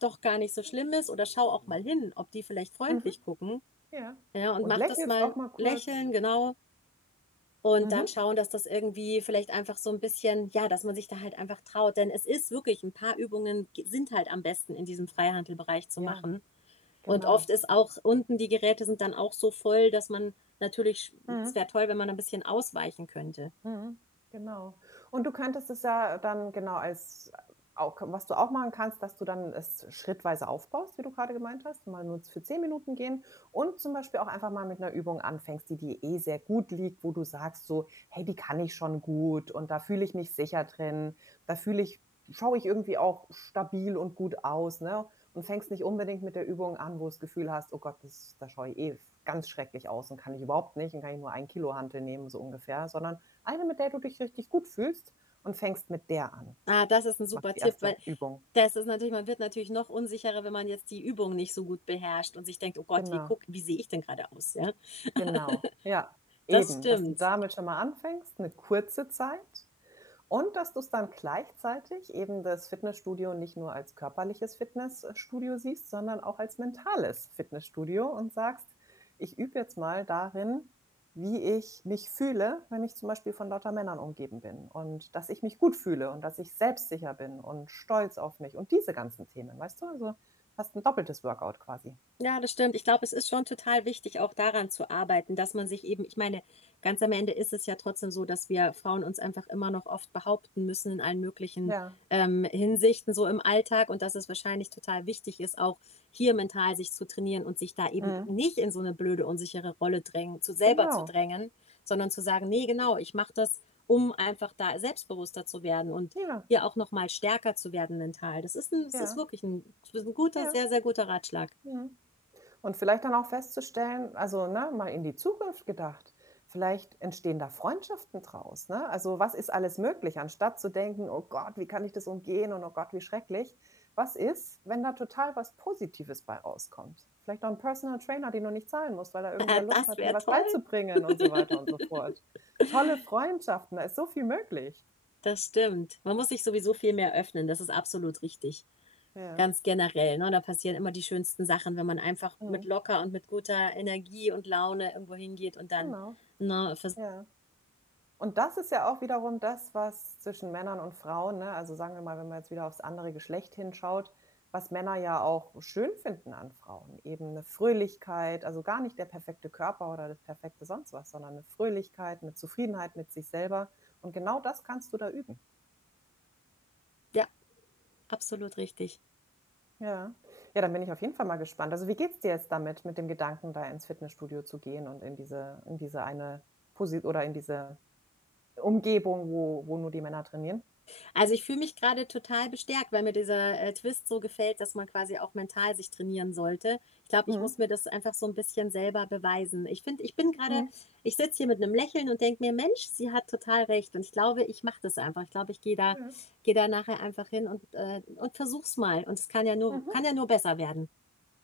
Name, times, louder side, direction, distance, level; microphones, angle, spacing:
voice 1, 0.0-3.6 4.3-4.8 5.1-5.3 5.6-6.5 7.6-16.4 17.1-20.3 20.6-23.5 56.7-58.0 58.5-65.6 66.5-67.2 92.2-96.4 96.8-101.7 102.1-105.7 106.1-106.9 107.2-111.5 111.9-113.5 113.9-116.1 116.5-119.6 119.9-121.5 139.4-140.6 140.9-141.9 142.6-143.0 145.2-148.6 149.4-155.9 156.4-156.9 177.1-177.3 178.1-178.9 190.9-196.8 197.1-200.6 201.0-206.0 206.4-210.9, left 3 dB, 30° left, 2.6 m, -30 dB
voice 2, 4.6-5.8 7.8-8.1 16.0-16.3 17.0-17.4 21.3-21.6 23.6-24.0 24.3-27.3 27.8-42.0 42.3-45.1 45.3-49.0 49.3-53.2 53.5-55.0 55.4-56.5 57.6-58.4 63.0-63.3 65.2-66.1 66.5-66.8 67.2-69.6 69.9-78.6 79.2-80.7 81.2-90.2 90.6-92.0 101.6-101.9 108.0-108.3 110.7-111.1 116.2-116.4 118.9-119.2 120.4-120.6 121.6-122.0 122.3-133.5 134.0-136.9 137.3-139.8 140.0-141.7 141.9-142.1 142.7-144.7 149.2-149.4 152.4-152.7 155.8-156.1 157.0-157.2 158.2-160.0 160.3-164.1 164.5-173.7 174.0-175.4 179.8-186.4 186.8-187.8 188.6-190.6 197.3-197.5 200.5-200.7 205.9-206.1 209.7-210.0, right 1 dB, 15° right, 5.6 m, -34 dB
head